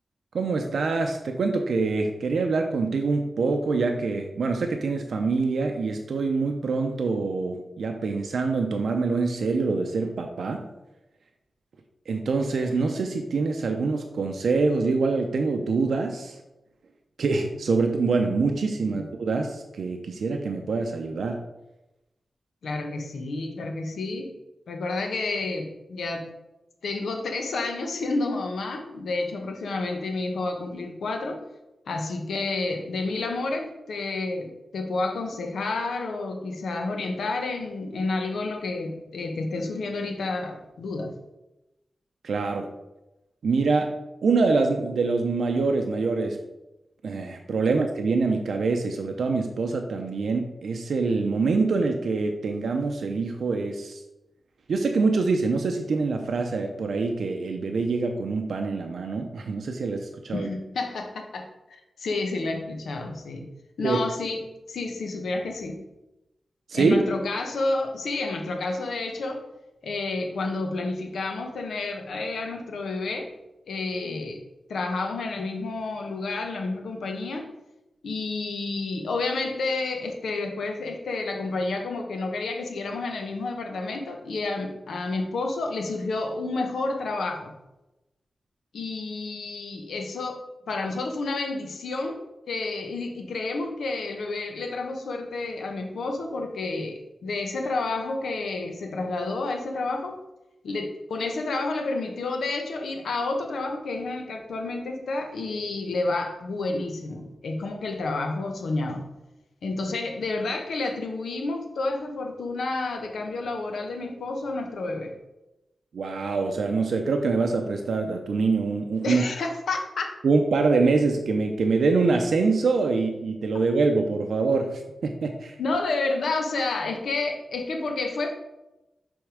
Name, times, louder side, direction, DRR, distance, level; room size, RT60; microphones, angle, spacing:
voice 1, 0.3-10.6 12.1-16.4 17.2-21.4 42.2-42.7 43.4-46.4 47.0-54.0 54.7-60.5 63.8-64.0 66.7-67.0 115.9-119.2 120.2-125.6, right 4 dB, 80° right, 4 dB, 0.6 m, -25 dB
voice 2, 22.6-24.3 24.7-26.3 26.8-31.4 31.9-41.2 60.3-63.5 63.8-65.8 66.7-69.5 69.8-73.3 73.7-74.4 74.7-77.5 78.0-87.5 88.7-90.4 90.7-100.2 100.6-109.1 109.6-115.2 119.0-120.1 125.6-128.3, left 3 dB, 85° left, 3 dB, 1.0 m, -30 dB
6.4 x 3.5 x 4.9 m, 0.95 s
cardioid pair, 60°, 0 cm